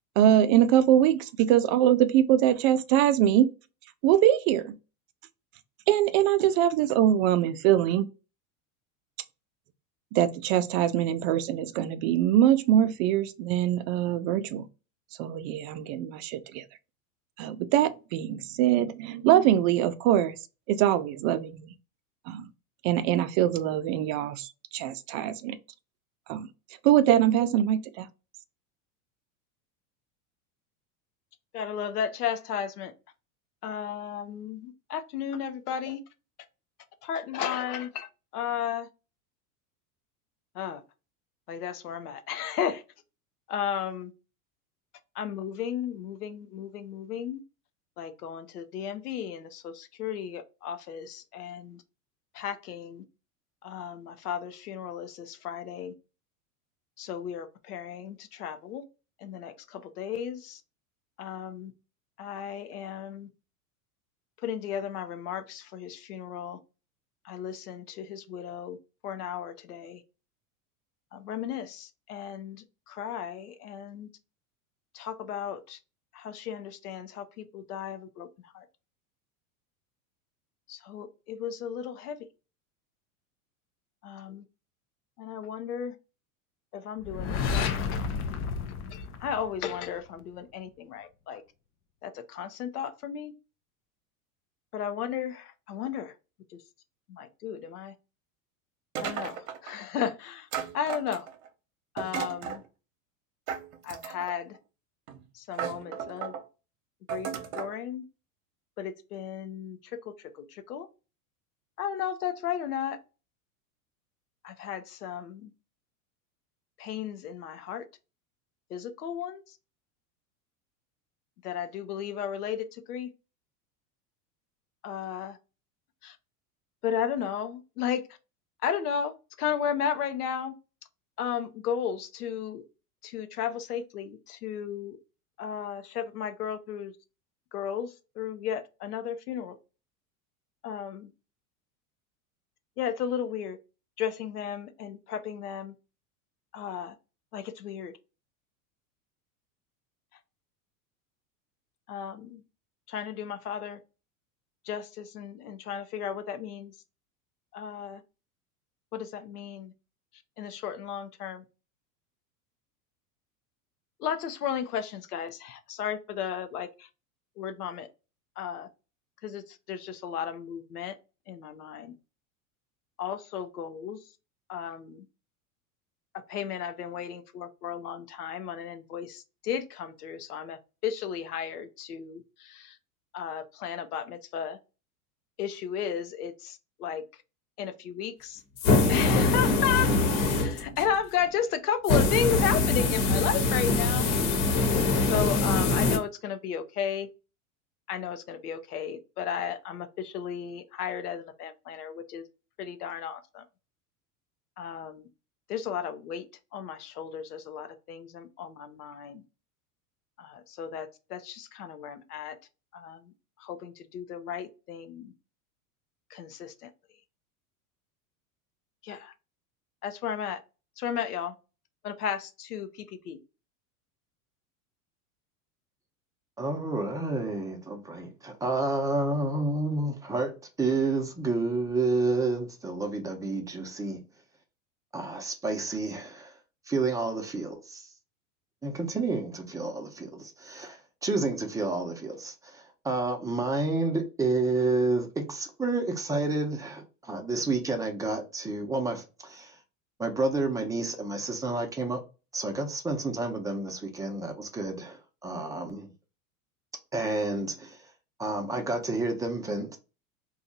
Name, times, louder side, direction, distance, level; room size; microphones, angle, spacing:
voice 1, 0.2-3.5 4.0-4.8 5.9-8.0 10.1-14.7 15.2-16.6 17.4-20.4 20.7-21.7 22.3-22.5 22.8-25.6 26.3-26.5 26.8-28.1, right 11 dB, 50° right, 0.5 m, -23 dB
voice 2, 31.5-32.9 33.6-36.0 37.0-38.9 40.5-40.8 41.5-42.8 43.5-44.1 45.1-47.4 48.0-51.8 52.3-53.0 53.6-55.9 57.0-58.8 59.2-60.6 61.2-61.7 62.2-63.3 64.4-66.6 67.2-68.8 69.0-70.0 71.1-74.1 74.9-75.8 76.1-78.7 80.7-82.2 84.0-84.4 85.2-86.0 86.7-88.0 88.9-91.4 92.0-93.3 94.7-96.1 96.5-96.6 97.1-97.9 99.0-100.5 100.7-101.3 101.9-102.6 103.8-104.6 105.3-106.3 107.1-107.3 107.6-108.0 108.8-109.8 110.4-110.9 111.8-113.0 114.4-115.5 116.8-117.8 118.7-119.6 121.4-123.1 124.8-125.4 126.0-126.2 126.8-128.1 128.6-130.5 131.2-132.6 133.0-135.0 135.4-136.9 137.5-139.6 140.6-141.1 142.8-143.6 144.0-145.7 146.5-147.0 147.3-147.9 151.9-152.4 152.9-153.8 154.6-156.7 157.5-158.0 158.9-159.7 160.4-161.4 164.0-166.9 167.4-167.9 168.4-168.7 169.2-170.9 171.3-171.9 173.0-174.1 174.5-175.1 176.3-182.8 183.1-184.6 185.4-187.0 187.6-188.4 188.9-189.9 190.3-194.1 195.1-197.1 197.9-202.2 202.6-203.4 204.6-205.1 205.5-206.3 206.5-209.2 210.2-212.4 212.7-213.1 213.4-215.1 216.1-216.7 218.8-219.1 219.8-220.4 220.8-221.3 221.8-223.2, left 8 dB, 90° left, 0.7 m, -34 dB
sound 1, 87.0-89.9, left 5 dB, 30° left, 0.4 m, -31 dB
sound 2, 98.9-99.7 100.5-101.5 102.0-102.6 103.5-104.4 105.1-105.2 105.5-106.4 107.1-107.8, right 8 dB, 70° right, 0.8 m, -35 dB
sound 3, 188.6-190.9 191.9-196.0, left 3 dB, 60° left, 1.1 m, -24 dB
voice 3, 226.4-234.0 234.9-236.4 236.7-237.9 238.6-249.6 250.0-252.0 252.3-255.9 256.9-257.8 258.2-259.8, right 3 dB, 10° right, 0.7 m, -30 dB
2.7 x 2.4 x 3.9 m
hypercardioid pair, 105°, 44 cm